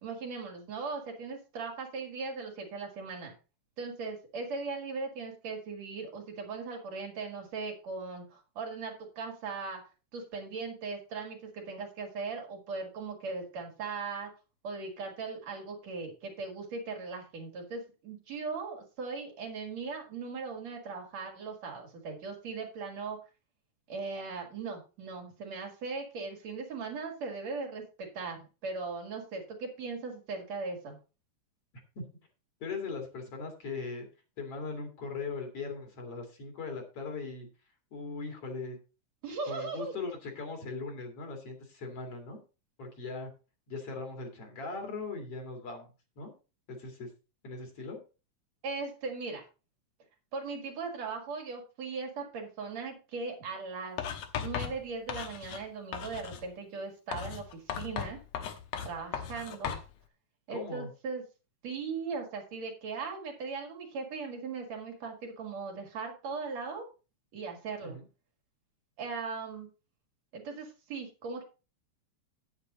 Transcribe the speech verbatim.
Imaginémonos, ¿no? O sea, tienes, trabajas seis días de los siete a la semana. Entonces, ese día libre tienes que decidir, o si te pones al corriente, no sé, con ordenar tu casa, tus pendientes, trámites que tengas que hacer, o poder como que descansar, o dedicarte a algo que, que te guste y te relaje. Entonces, yo soy enemiga número uno de trabajar los sábados. O sea, yo sí de plano eh, no, no, se me hace que el fin de semana se debe de respetar, pero no sé, ¿tú qué piensas acerca de eso? Tú eres de las personas que te mandan un correo el viernes a las cinco de la tarde y, uh, híjole, con gusto lo checamos el lunes, ¿no? La siguiente semana, ¿no? Porque ya, ya cerramos el changarro y ya nos vamos, ¿no? ¿Es ese- en ese estilo? Este, mira, por mi tipo de trabajo, yo fui esa persona que a las nueve diez de la mañana del domingo de repente yo estaba en la oficina trabajando. ¿Cómo? Entonces, sí, o sea, así de que, ay, me pedía algo mi jefe y a mí se me hacía muy fácil como dejar todo al lado y hacerlo. Ujú. Em, entonces, sí, como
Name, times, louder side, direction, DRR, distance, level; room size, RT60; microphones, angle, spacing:
voice 1, 0.0-3.3 3.8-9.8 10.1-14.3 14.6-23.2 23.9-31.0 39.2-39.9 48.6-49.4 50.3-54.0 54.4-58.2 58.8-59.8 60.5-61.2 61.6-66.9 67.3-68.0 69.0-69.7 70.3-71.4, right 4 dB, 65° right, 1 dB, 3.2 m, -39 dB
voice 2, 32.6-34.1 34.4-37.5 37.9-38.8 39.4-42.4 42.8-43.3 43.7-45.9 46.2-46.3 46.7-47.1 47.4-48.0 60.5-60.9 67.8-68.0, left 4 dB, 55° left, 3 dB, 3.1 m, -39 dB
Writing, 54.0-55.7 55.9-56.5 57.1-59.9, left 8 dB, 70° left, 2.3 m, -37 dB
8.9 x 8.4 x 3.9 m, 0.32 s
omnidirectional pair, 3.4 m